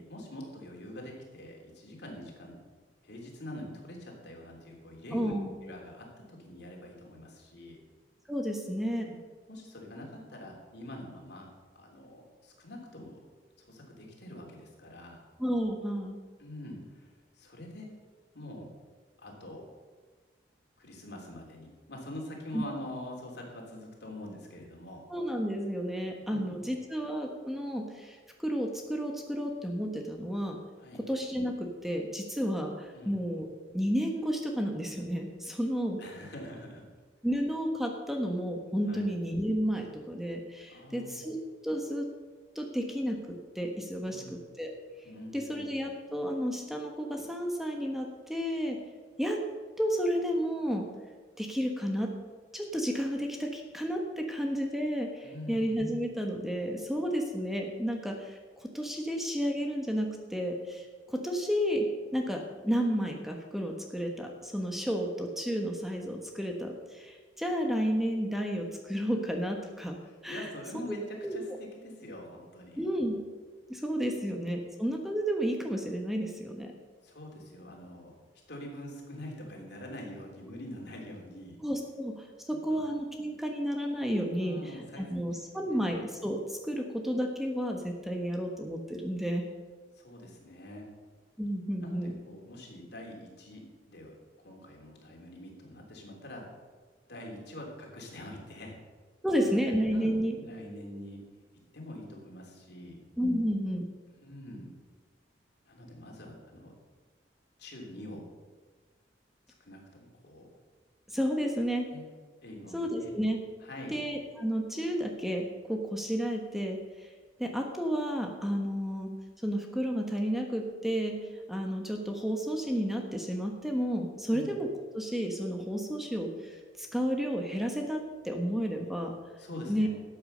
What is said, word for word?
もしもっと余裕ができて、いちじかん、にじかん、平日なのに取れちゃったよなんていう、こうイレギュラーがあった時にやればいいと思いますし、そうですね。で、もしそれがなかったら、今のまま、あの、少なくとも創作できてるわけですから、うんうん。うん、それでもう、あと、クリスマスまでに、ま、その先も、あの、創作は続くと思うんですけれども。そうなんですよね。あの、うん。実はこの袋を作ろう作ろうって思ってたのは、今はい。年じゃなくって、実はうん。もうにねん越しとかなんですよね。その布を買ったのもほんとにはい。にねんまえとかで、で、ずああ。っとずっとできなくって、忙しくっうん。て。うーで、それでやん。っと、あの、下の子がさんさいになって、やっとそれでもできるかな、ちょっと時間ができたきかなって感じうでやり始ん。めたので、そうですね、なんか今年で仕上げるんじゃなくて、今年なんか何枚か袋を作れた、その小と中のサイズを作れた。じゃあ来年大を作ろうかなとか、いや、それそんなもめちゃくちゃ素敵ですよ、ほんとに。うん、そうですよね。そんな感じでもいいかもしれないですよね。そうですよ。あの、ひとりぶん少ないとかにならないように、無理のないように、そうそう、そこは、あの、喧嘩にならないように、うん、サイズあの、さんまい、ね。そう、作ることだけは絶対やろうと思ってるんで。そうですね。うん、ふんなので、ふん。こう、もしだいいちで今回のタイムリミットになってしまったら、だいいちは隠しておいて、そうですね、来うん、年に。来年に行ってもいいと思いますし。うんうんうん。うん。なので、まずは、あの、中にを少なくともこそうですう、ね。ね、絵をそうです見てね。はい。で、あの、中だけこうこしらえて、で、あとは、あの、その袋が足りなくって、あの、ちょっと包装紙になってしまっても、それでもうん。今年その包装紙を使う量を減らせたって思えれば、そうですね、ね。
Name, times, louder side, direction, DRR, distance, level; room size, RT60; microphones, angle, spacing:
voice 1, 0.0-2.6 3.0-5.3 5.6-7.8 9.0-9.1 9.5-11.5 11.7-13.3 13.6-15.2 16.4-17.9 18.3-18.7 19.2-19.6 20.8-25.0 26.0-26.4 30.8-31.0 32.9-33.1 36.0-36.8 38.9-39.0 40.7-41.1 44.0-44.3 45.0-45.6 55.2-55.6 70.0-72.9 77.0-78.1 78.5-81.6 82.7-82.8 84.4-85.2 85.6-85.8 89.9-90.9 91.8-94.1 94.4-96.5 97.1-98.8 99.4-99.5 99.9-100.1 100.4-101.2 101.7-103.0 104.2-104.7 105.6-106.7 107.6-108.3 109.6-110.5 111.9-112.0 112.4-113.1 113.6-114.0 124.3-124.5 129.4-129.9, left 1 dB, 65° left, 0 dB, 3.2 m, -45 dB
voice 2, 5.1-5.5 8.3-9.1 15.4-16.2 22.5-22.6 25.1-30.6 31.1-33.5 33.7-36.0 37.2-42.1 42.5-44.7 45.3-48.8 49.2-49.4 49.8-50.9 51.4-52.1 52.5-70.0 70.2-70.5 71.2-71.4 72.8-73.2 73.7-76.7 81.6-89.5 91.4-92.1 99.2-100.4 103.2-103.9 111.1-111.9 112.7-113.4 113.9-117.1 117.4-119.1 119.4-121.2 121.5-124.7 124.9-129.1 129.7-129.9, equal, ahead, 2 dB, 1.2 m, -32 dB
13.0 x 8.2 x 6.6 m, 1.4 s
head